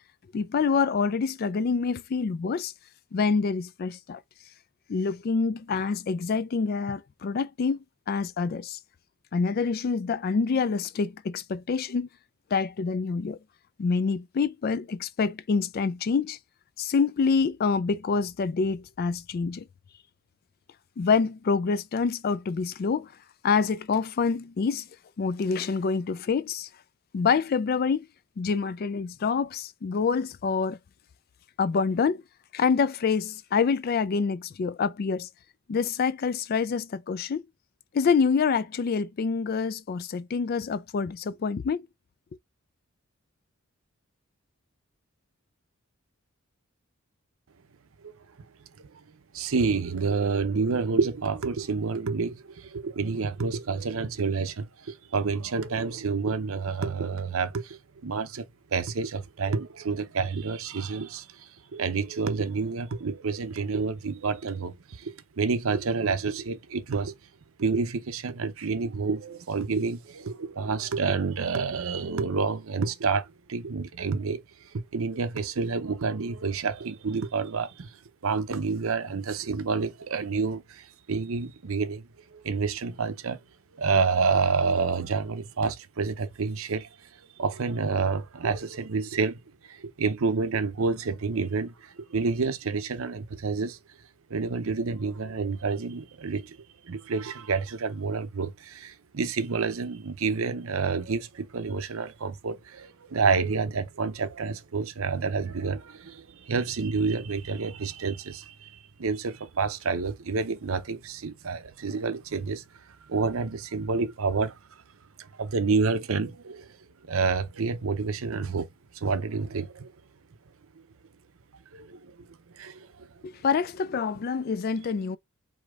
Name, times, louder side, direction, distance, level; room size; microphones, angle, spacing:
voice 1, 0.3-2.7 3.1-4.2 4.9-7.8 8.1-8.8 9.3-12.1 12.5-13.4 13.8-16.4 16.8-19.7 21.0-23.1 23.4-24.9 25.2-26.7 27.1-28.1 28.4-30.8 31.6-32.2 32.5-35.3 35.7-37.4 37.9-41.9 123.2-125.2, left 5 dB, 45° left, 0.3 m, -26 dB
voice 2, 49.3-67.1 67.6-74.4 74.7-77.9 78.2-83.4 83.7-86.9 87.4-89.4 89.7-93.8 94.3-96.6 96.9-112.6 113.1-114.5 115.4-116.8 117.1-118.7 118.9-119.9 121.7-122.2 122.6-123.1, right 4 dB, 65° right, 0.6 m, -29 dB
4.9 x 3.9 x 2.3 m
head